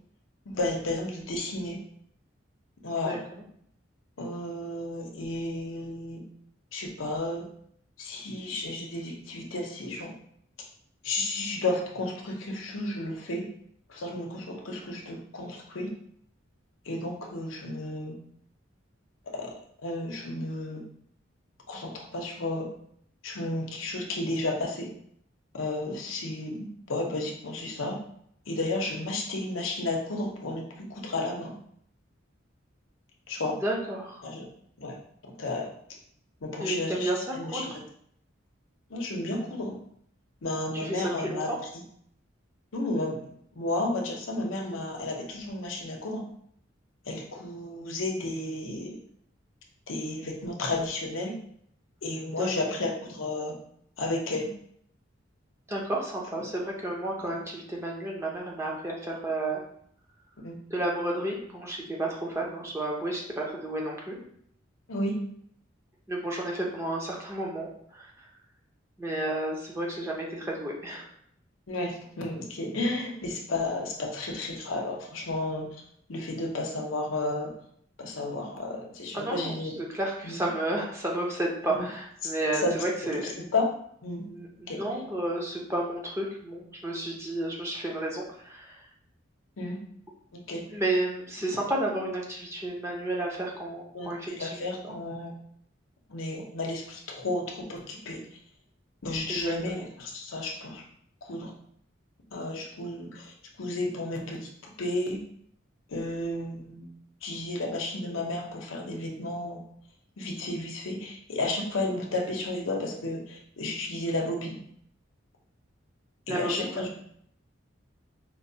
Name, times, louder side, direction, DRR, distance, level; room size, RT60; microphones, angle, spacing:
voice 1, 0.5-1.8 2.8-3.2 4.2-6.2 6.7-7.5 8.0-10.1 11.0-13.5 13.9-15.9 16.8-18.2 19.3-19.5 19.8-20.8 21.7-22.7 23.2-24.9 25.5-28.0 28.5-31.6 33.3-33.6 34.2-34.5 34.8-35.0 35.2-35.7 36.4-37.8 38.9-39.8 40.4-41.5 42.7-43.2 43.5-46.2 47.1-49.0 49.9-51.3 52.0-53.6 54.0-54.5 56.3-56.5 57.2-57.4 60.4-60.6 64.9-65.2 71.7-75.8 76.1-77.5 78.0-79.8 80.2-80.5 81.7-81.9 82.6-82.8 83.4-83.7 84.0-84.3 84.7-84.8 89.6-89.8 90.3-90.7 93.9-95.3 96.1-98.2 99.0-100.8 101.2-101.5 102.3-105.2 105.9-106.9 107.2-109.6 110.2-114.6 116.3-116.9, left 2 dB, 85° left, 1 dB, 0.7 m, -32 dB
voice 2, 3.0-3.4 33.6-34.2 36.6-37.6 40.7-41.6 52.4-52.7 55.7-59.6 60.7-64.2 66.1-68.3 69.0-71.1 79.1-79.6 79.9-83.4 84.3-88.8 90.7-94.8 99.3-99.7 116.3-116.8, right 1 dB, 15° right, -2 dB, 0.6 m, -32 dB
4.4 x 2.2 x 2.7 m, 0.67 s
head